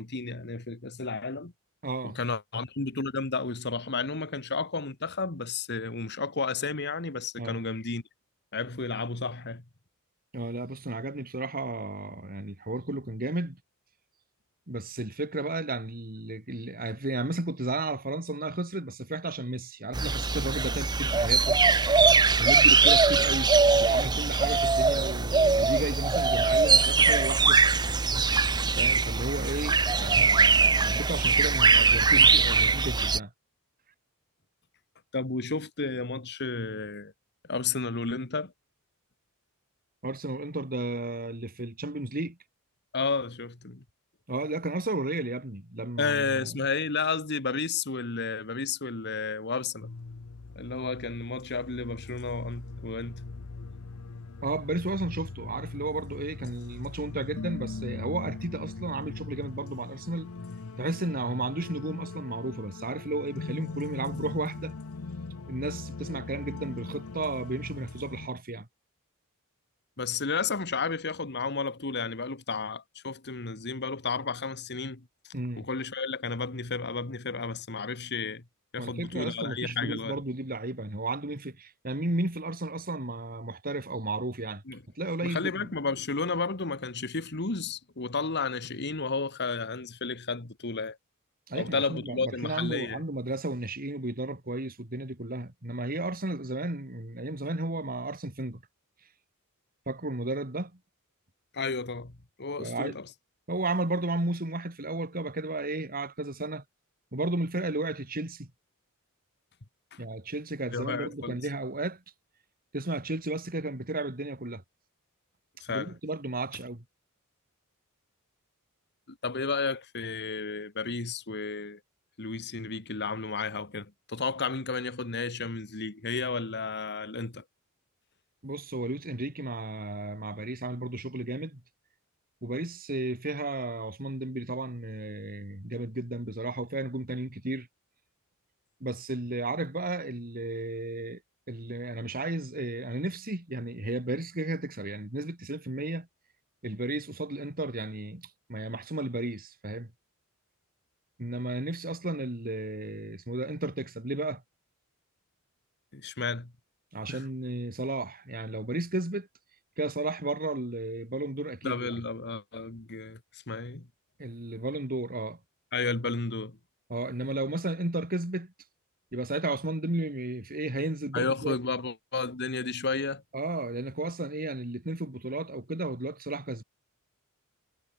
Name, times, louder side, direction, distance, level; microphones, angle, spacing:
voice 1, 0.0-1.5 2.2-8.0 8.5-9.6 35.1-37.1 37.5-38.5 42.9-43.8 46.0-49.9 50.6-53.3 70.0-75.1 75.6-78.4 78.7-80.2 84.7-84.8 85.2-91.0 91.5-93.0 101.5-103.1 109.9-110.0 110.7-111.4 115.6-115.9 119.1-121.8 122.2-127.4 155.9-156.5 157.1-157.2 161.6-163.9 165.7-166.6 171.1-173.2, left 4 dB, 50° left, 1.8 m, -32 dB
voice 2, 1.8-2.2 7.4-7.6 10.3-13.6 14.7-21.8 22.4-23.5 23.8-27.6 28.8-33.3 40.0-42.4 44.3-46.5 54.4-60.3 60.8-64.7 65.5-68.7 75.3-75.7 78.8-84.6 84.9-85.7 91.5-98.6 99.9-100.7 102.6-103.0 103.5-106.6 107.1-108.5 110.0-112.0 112.7-114.6 115.7-116.8 128.4-131.6 132.4-137.7 138.8-141.2 141.5-146.1 146.6-149.9 151.2-154.4 156.9-159.3 159.8-161.9 164.2-165.4 166.9-168.5 169.1-171.5 173.3-176.6, right 2 dB, 40° right, 3.4 m, -33 dB
sound 1, 19.9-33.2, right 4 dB, 20° right, 0.7 m, -22 dB
sound 2, 49.8-68.3, left 3 dB, 70° left, 0.8 m, -40 dB
head